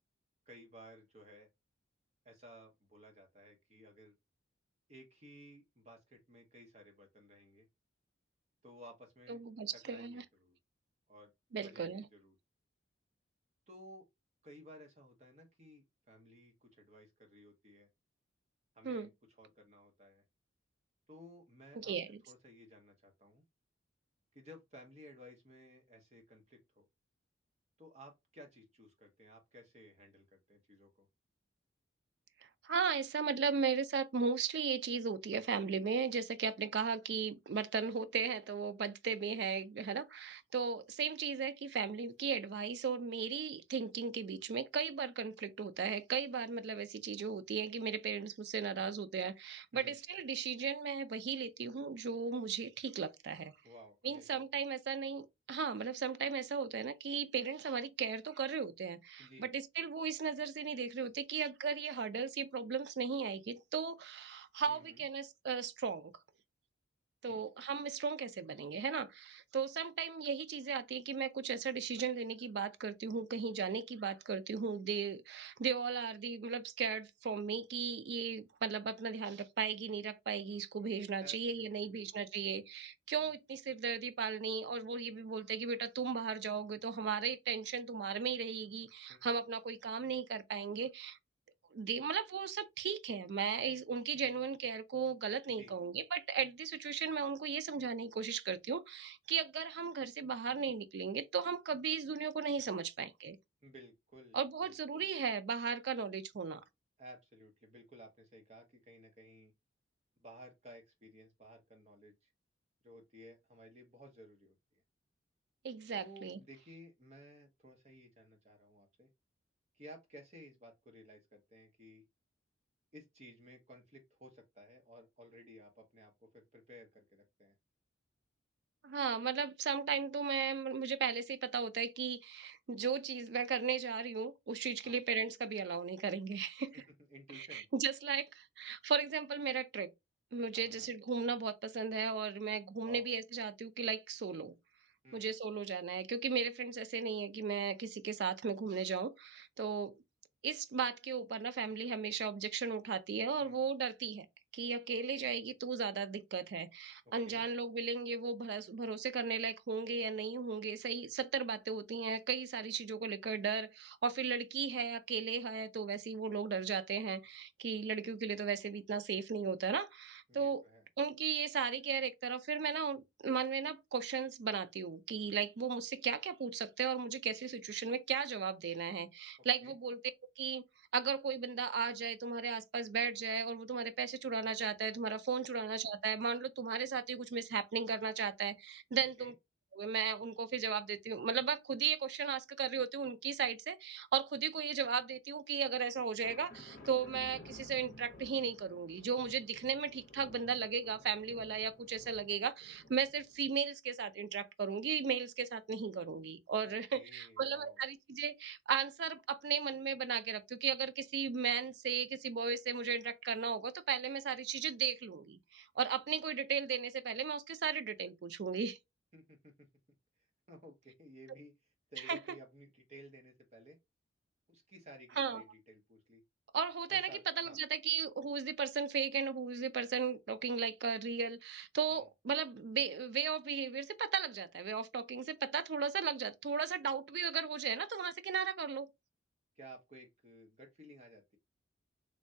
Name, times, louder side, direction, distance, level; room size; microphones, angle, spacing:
voice 1, 0.5-1.5 2.2-4.1 4.9-7.7 8.6-9.4 9.7-10.6 11.1-12.3 13.7-14.1 14.4-17.9 18.7-19.1 19.4-20.2 21.1-21.9 22.3-23.4 24.3-26.8 27.8-31.1 49.7-50.0 53.6-54.4 59.2-59.5 64.7-65.0 67.3-67.4 81.2-82.2 83.2-83.3 89.1-89.2 95.6-95.7 103.6-105.1 107.0-109.5 110.2-112.3 112.8-114.8 116.0-119.1 119.7-122.0 122.9-127.5 134.8-135.0 137.1-137.7 140.5-140.9 142.8-143.1 145.0-145.3 153.4-153.6 157.1-157.4 160.7-160.8 170.3-170.8 179.6-179.7 189.0-189.3 206.9-207.8 219.1-219.5 220.5-221.5 221.9-223.8 224.5-226.2 226.9-227.6 231.9-232.1 239.6-241.4, equal, 35° right, 0.8 m, -56 dB
voice 2, 9.3-10.2 11.5-12.1 18.8-19.1 21.8-22.2 32.6-53.5 54.0-66.1 67.2-91.2 91.7-103.4 104.3-106.6 115.6-116.4 128.8-136.8 137.3-139.9 140.3-144.6 145.1-150.0 150.4-154.3 154.5-170.6 171.0-180.0 180.4-180.6 180.9-189.3 189.7-218.8 222.1-222.2 225.2-225.4 226.5-227.1 227.4-238.9, right 6 dB, 60° right, 0.3 m, -36 dB
sound 1, 196.2-203.4, left 2 dB, 45° left, 0.8 m, -56 dB
3.3 x 2.2 x 2.6 m
head